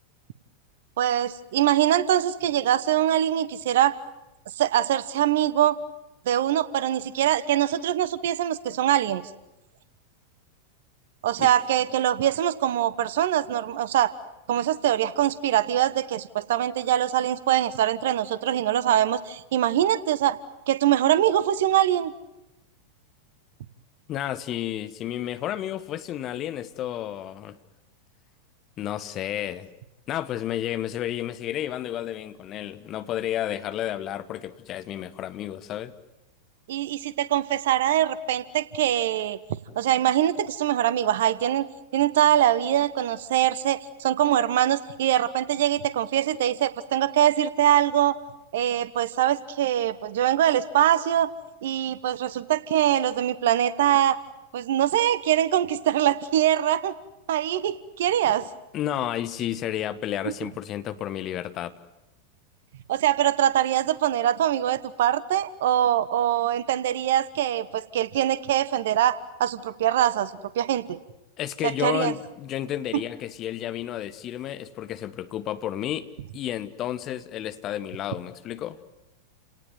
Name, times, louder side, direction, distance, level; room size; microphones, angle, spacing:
voice 1, 1.0-3.9 4.6-5.8 6.3-9.2 11.2-14.1 14.5-20.4 20.7-22.1 36.7-39.4 39.7-41.7 41.9-48.2 48.5-51.3 51.6-54.2 54.5-56.9 57.3-58.5 62.9-71.0 71.6-72.1, right 11 dB, 55° right, 1.1 m, -23 dB
voice 2, 24.1-27.6 28.8-29.7 30.1-35.9 58.2-58.3 58.7-61.8 71.4-78.8, left 11 dB, 35° left, 1.3 m, -31 dB
30.0 x 18.5 x 9.5 m
figure-of-eight pair, 90°, 0 cm